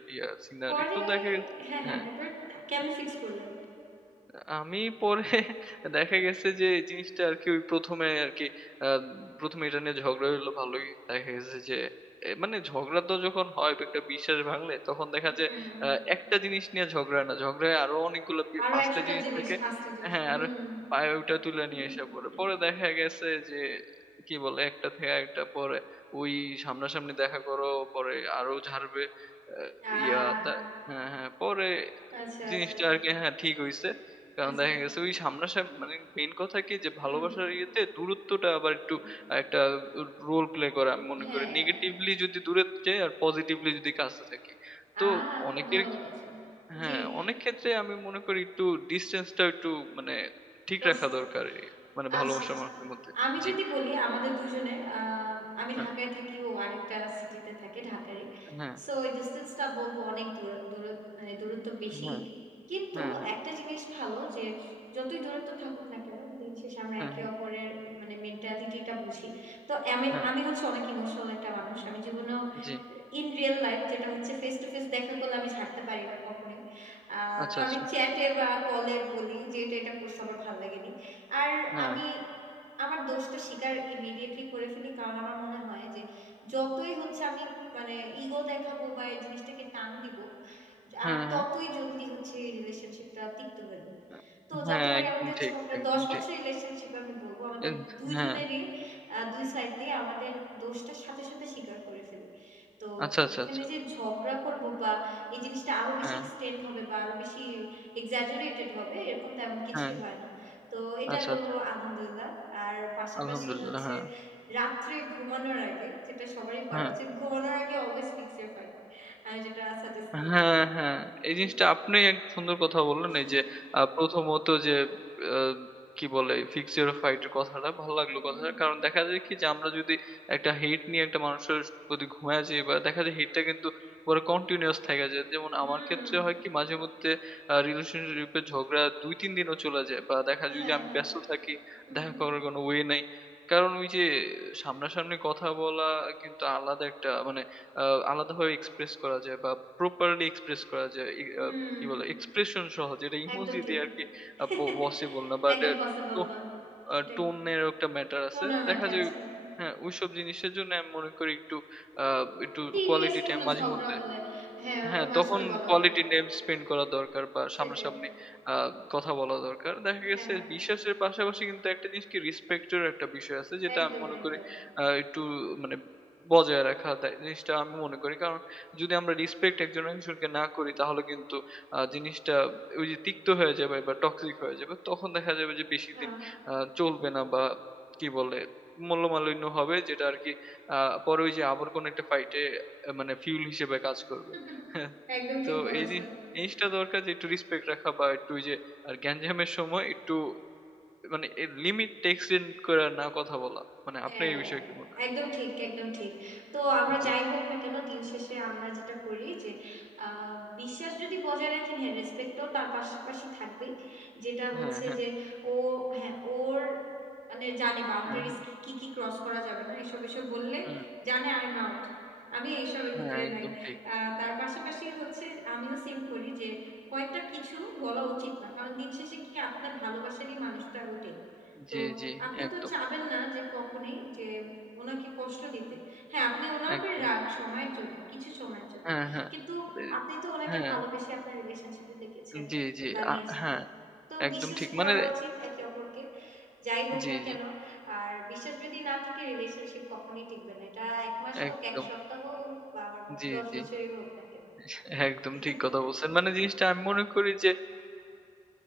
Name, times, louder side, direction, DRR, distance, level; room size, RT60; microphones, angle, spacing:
voice 1, 0.0-0.7 1.1-1.4 1.8-2.0 4.3-11.9 12.2-18.8 19.1-19.2 19.5-19.6 20.0-20.5 20.9-23.8 24.3-25.8 26.1-30.6 30.9-31.9 32.5-33.9 34.4-44.2 44.6-45.9 46.7-50.3 50.7-51.7 52.0-53.0 53.4-53.5 55.8-55.9 58.5-58.8 61.9-62.2 63.0-63.3 67.0-67.3 70.1-70.3 72.6-72.8 77.4-77.6 81.7-82.0 91.0-91.4 94.1-94.2 94.6-96.2 97.6-98.4 103.0-103.6 106.0-106.2 109.7-110.0 111.1-111.4 113.2-114.1 116.7-116.9 120.1-124.9 125.2-125.7 126.0-133.7 134.1-143.2 143.5-151.5 151.8-153.9 154.1-155.7 156.1-156.2 156.9-159.1 159.6-164.0 164.8-175.8 176.3-187.6 188.0-188.5 188.8-194.4 194.7-194.9 195.5-196.0 196.3-198.6 198.8-200.3 201.0-204.9 214.6-215.0 218.1-218.3 220.7-220.8 223.0-223.8 231.6-232.7 236.7-236.8 238.8-239.3 239.8-239.9 240.5-240.8 242.3-243.7 244.2-245.1 247.0-247.4 251.4-251.8 253.2-253.7 254.6-257.6, right 1 dB, 5° right, 11 dB, 0.7 m, -31 dB
voice 2, 0.7-3.5 15.4-15.9 18.6-20.8 21.8-22.1 29.8-30.5 32.1-32.8 34.4-34.5 37.0-37.4 39.0-39.1 40.9-41.7 44.9-46.4 46.7-47.3 50.8-50.9 51.5-51.7 52.1-52.4 52.7-52.8 53.1-62.2 62.7-82.2 82.8-93.3 93.6-93.9 94.1-103.1 103.5-120.5 121.3-121.5 128.1-128.5 135.5-136.2 140.5-141.0 141.9-142.2 151.3-152.0 153.3-153.8 154.4-156.5 157.1-157.2 158.3-159.5 162.7-165.7 167.6-168.0 170.1-170.5 173.7-174.5 185.9-186.2 194.3-194.6 195.1-196.1 196.4-196.6 204.1-204.6 205.0-216.8 217.3-221.9 222.3-231.2 231.7-243.2 244.1-254.5 255.5-255.6, right 2 dB, 85° right, 2 dB, 4.1 m, -35 dB
Telephone, 161.9-166.9, left 4 dB, 30° left, 3.2 m, -49 dB
28.0 x 27.5 x 7.3 m, 2.7 s
wide cardioid pair, 65°, 13 cm